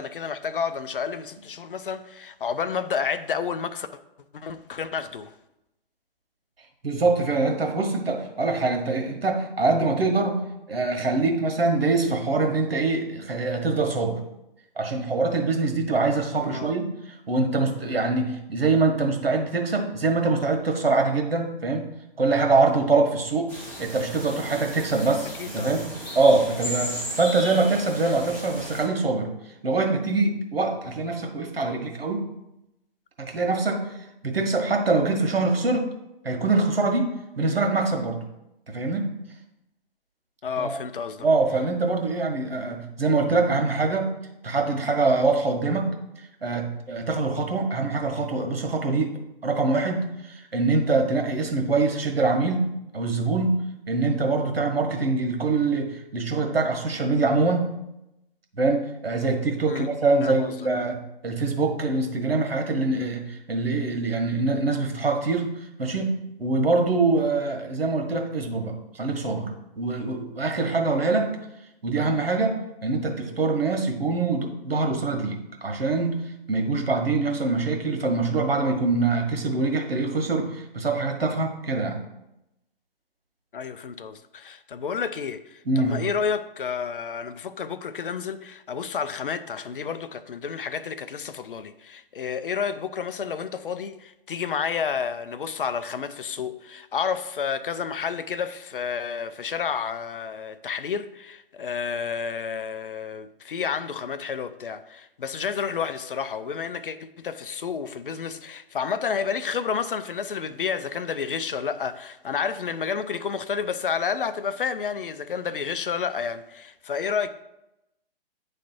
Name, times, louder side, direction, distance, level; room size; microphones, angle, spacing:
voice 1, 0.0-3.9 4.3-5.3 16.4-16.7 25.4-25.9 40.4-41.3 59.7-59.9 60.2-60.5 83.5-117.3, left 6 dB, 60° left, 0.6 m, -30 dB
voice 2, 6.8-14.2 14.8-16.9 17.3-21.9 22.2-23.5 23.8-29.3 29.6-32.2 33.2-34.0 34.2-35.9 36.2-37.1 37.3-38.2 38.7-39.2 40.6-40.7 41.2-44.1 44.4-46.0 46.4-53.6 53.9-57.7 58.5-71.3 71.8-82.0 85.6-86.0, right 3 dB, 75° right, 1.4 m, -24 dB
sound 1, 23.5-28.8, equal, 5° left, 1.4 m, -35 dB
9.7 x 3.3 x 4.3 m
figure-of-eight pair, 135°, 30 cm